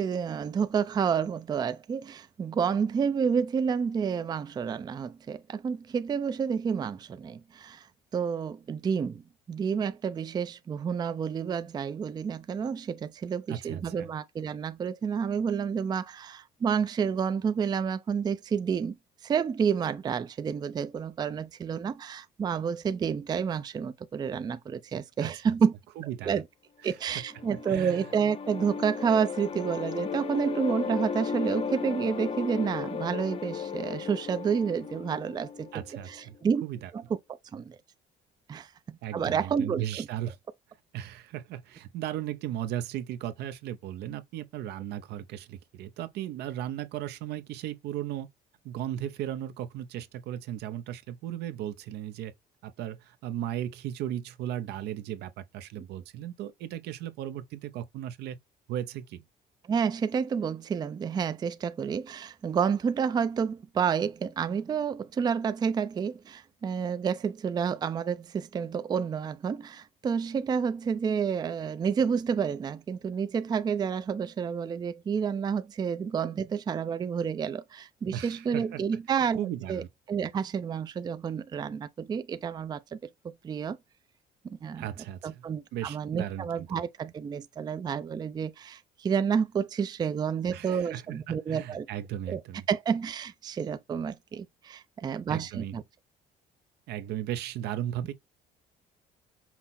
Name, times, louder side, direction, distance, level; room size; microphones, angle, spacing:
voice 1, 0.0-9.2 9.5-19.0 19.2-25.7 26.2-26.4 26.8-36.6 36.9-37.0 37.5-37.8 38.5-40.1 59.7-79.8 80.1-83.0 83.4-83.8 84.4-84.9 85.2-91.9 92.3-92.4 92.7-95.8, right 6 dB, 25° right, 0.3 m, -29 dB
voice 2, 13.5-14.1 25.2-25.5 26.0-26.4 26.8-26.9 27.5-28.1 35.7-36.4 36.6-36.9 39.0-40.3 40.9-48.3 48.6-52.3 52.6-58.4 58.7-59.2 78.1-78.8 79.4-79.9 84.8-85.4 85.7-86.8 90.5-92.7 95.3-95.7 96.9-98.1, right 11 dB, 75° right, 0.6 m, -36 dB
sound 1, 27.1-36.2, left 6 dB, 35° left, 0.5 m, -35 dB
5.7 x 2.0 x 4.1 m
cardioid pair, 110°, 17 cm